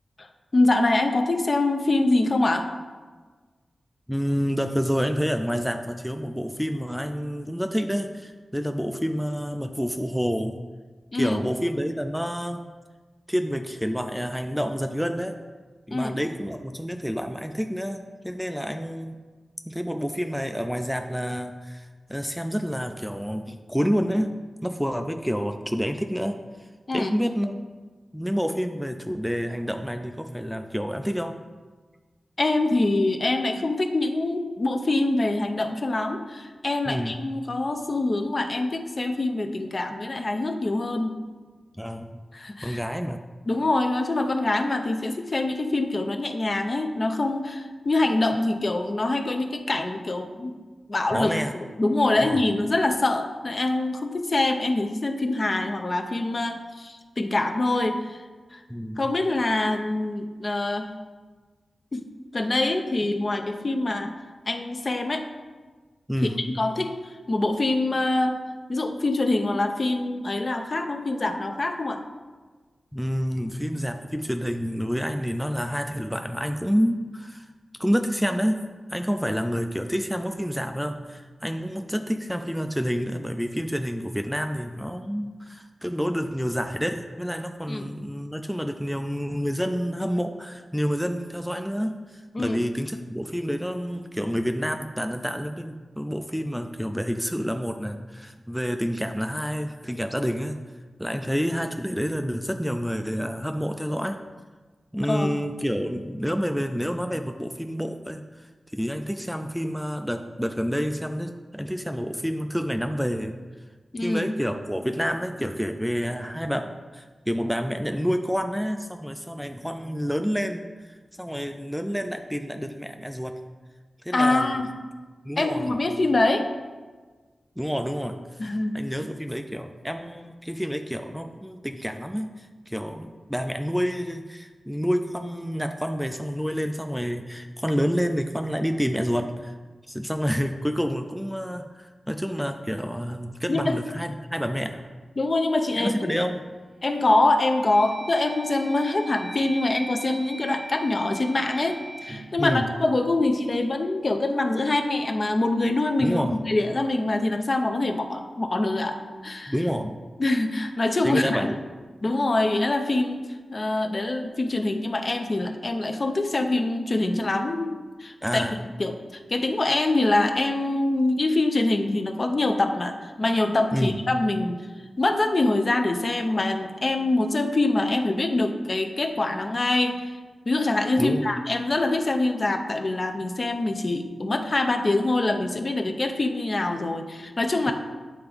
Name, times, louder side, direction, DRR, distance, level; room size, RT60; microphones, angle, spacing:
voice 1, 0.5-2.7 11.1-11.4 15.9-16.1 26.9-27.1 32.4-41.1 42.3-42.8 43.5-50.6 50.9-51.3 51.8-58.2 58.5-58.6 59.0-60.9 61.9-62.0 62.3-64.1 64.5-65.3 66.2-68.4 68.7-72.0 87.7-87.9 92.3-92.6 105.1-105.4 113.9-114.3 124.1-124.7 125.4-126.4 128.4-128.7 143.5-143.8 145.2-146.1 146.8-159.0 159.2-159.5 160.2-161.4 162.0-163.2 163.5-167.7 168.0-168.4 168.8-174.6 175.0-180.1 180.5-187.7, left 2 dB, 45° left, 6 dB, 0.5 m, -24 dB
voice 2, 4.1-10.6 11.1-12.7 13.3-15.3 15.9-19.2 19.7-24.3 24.6-26.4 26.9-27.6 28.1-31.4 36.9-37.2 41.8-42.2 42.6-43.2 51.1-51.5 52.2-52.4 58.7-59.1 66.1-66.5 72.9-77.5 77.8-78.6 78.9-100.6 101.0-104.2 104.9-113.3 114.0-123.3 124.0-124.7 125.2-125.7 127.6-139.6 139.9-144.8 145.8-146.4 152.4-152.7 156.0-156.5 159.5-160.0 161.0-161.6 168.2-168.6 173.7-174.0 181.0-181.2, equal, ahead, 6 dB, 0.3 m, -28 dB
sound 1, 146.4-146.8 147.3-153.5, right 1 dB, 45° right, 0.8 m, -41 dB
8.5 x 3.5 x 3.4 m, 1.4 s
wide cardioid pair, 65°, 0 cm